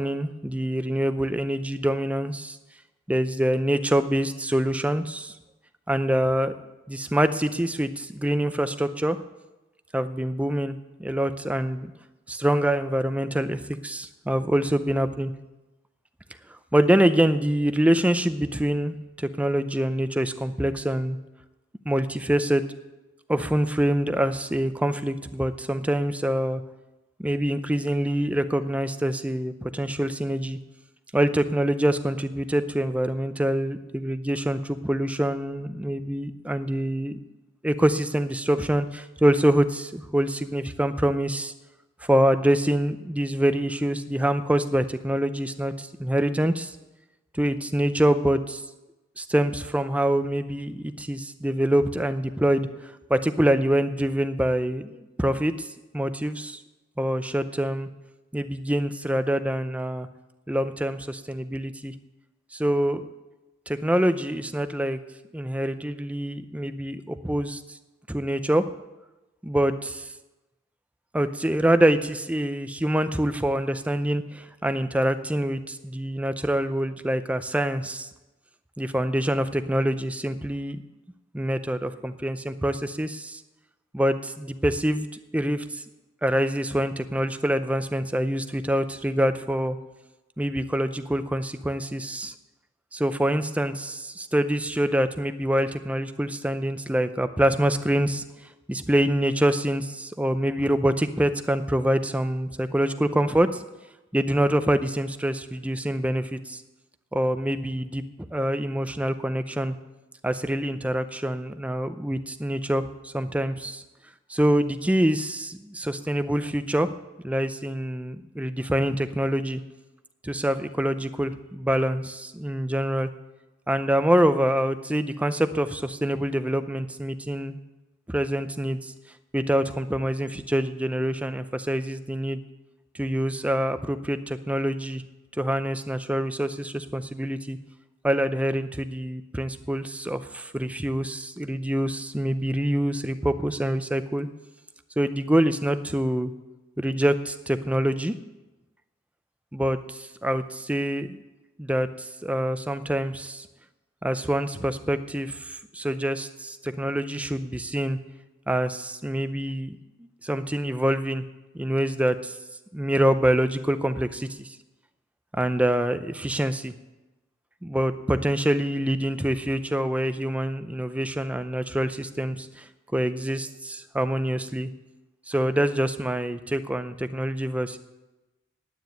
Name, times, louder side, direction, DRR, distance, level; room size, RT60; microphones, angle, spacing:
voice 1, 0.0-2.6 3.1-5.3 5.9-6.5 6.9-9.2 9.9-11.9 12.3-15.3 16.7-21.2 21.9-22.7 23.3-26.6 27.2-30.6 31.1-37.2 37.6-41.5 42.0-46.8 47.3-48.6 49.2-52.7 53.1-55.7 55.9-56.6 57.0-57.9 58.3-60.1 60.5-61.9 62.5-63.0 63.7-65.0 65.3-67.6 68.1-68.6 69.4-70.0 71.1-78.1 78.8-80.8 81.3-83.4 83.9-85.1 85.3-85.8 86.2-89.8 90.4-92.3 92.9-98.2 98.7-103.6 104.1-106.6 107.1-108.0 108.3-109.8 110.2-113.8 114.3-116.9 117.2-119.6 120.2-123.1 123.7-127.6 128.1-128.9 129.3-132.4 133.0-135.0 135.4-137.6 138.0-144.3 145.0-146.3 146.8-148.2 149.5-151.2 151.6-153.5 154.0-158.0 158.5-159.8 160.2-161.3 161.5-162.3 162.7-164.5 165.4-166.7 167.6-172.6 172.9-174.7 175.3-177.8, right 1 dB, 5° right, 10 dB, 0.5 m, -25 dB
9.5 x 9.5 x 9.1 m, 1.1 s
head